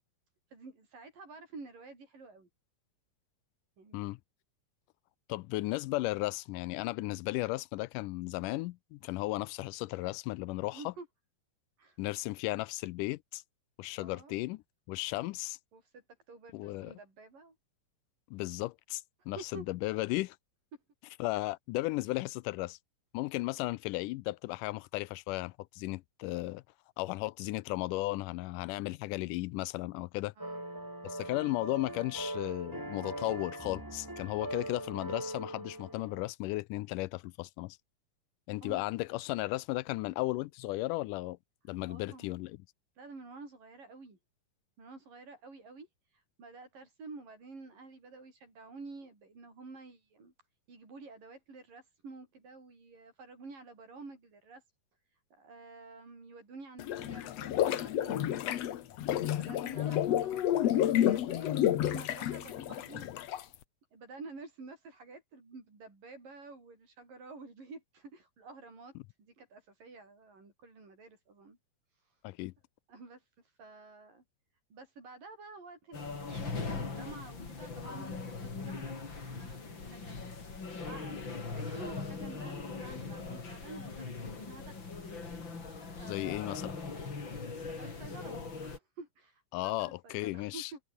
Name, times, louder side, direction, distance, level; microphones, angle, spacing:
voice 1, 0.5-2.5 3.8-4.1 10.6-11.1 11.8-12.0 14.0-14.4 15.7-17.6 19.2-19.7 30.4-30.6 38.6-38.8 41.9-42.3 43.0-44.2 44.8-50.3 50.7-54.6 55.1-58.4 59.3-61.5 61.9-63.1 63.9-71.6 71.9-72.2 72.9-74.2 74.7-84.8 85.8-86.4 87.6-90.8, right 3 dB, 80° right, 9.8 m, -50 dB
voice 2, 5.3-10.9 12.0-13.4 13.8-14.6 14.9-15.6 16.5-16.9 18.3-20.4 21.2-22.8 23.1-26.6 27.0-30.3 31.0-37.8 38.5-41.4 41.7-42.6 72.2-72.5 86.1-86.7 89.5-90.7, left 19 dB, 80° left, 2.1 m, -35 dB
sound 1, 30.4-36.2, right 1 dB, 5° right, 2.1 m, -41 dB
sound 2, 56.8-63.5, left 11 dB, 60° left, 2.0 m, -30 dB
sound 3, 75.9-88.8, left 4 dB, 35° left, 4.3 m, -40 dB
omnidirectional pair, 3.8 m